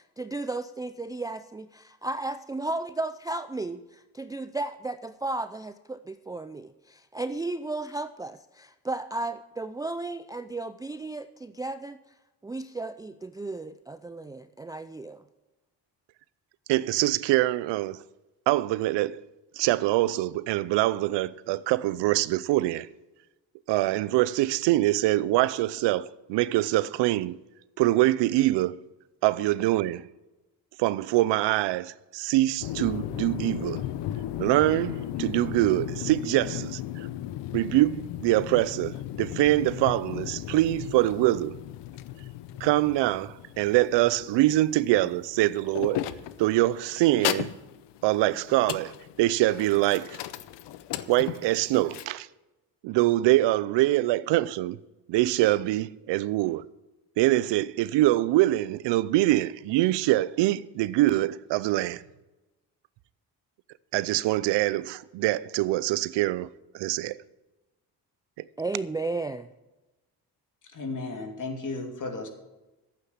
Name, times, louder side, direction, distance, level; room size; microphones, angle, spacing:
voice 1, 0.0-12.0 12.4-15.2 68.6-69.5, right 2 dB, 10° right, 0.4 m, -34 dB
voice 2, 16.7-18.0 18.5-19.2 19.6-22.9 23.7-27.4 27.8-28.8 29.2-30.1 30.8-33.8 34.4-37.1 37.5-41.5 42.6-46.0 46.4-47.5 48.0-50.2 51.1-52.3 52.8-54.8 55.1-56.7 57.2-62.0 63.9-66.5 66.7-67.2, right 16 dB, 85° right, 0.6 m, -24 dB
sound 1, 32.6-52.0, left 13 dB, 85° left, 0.8 m, -36 dB
voice 3, 70.7-72.3, left 3 dB, 45° left, 2.9 m, -34 dB
11.5 x 8.8 x 7.3 m
cardioid pair, 90°, 41 cm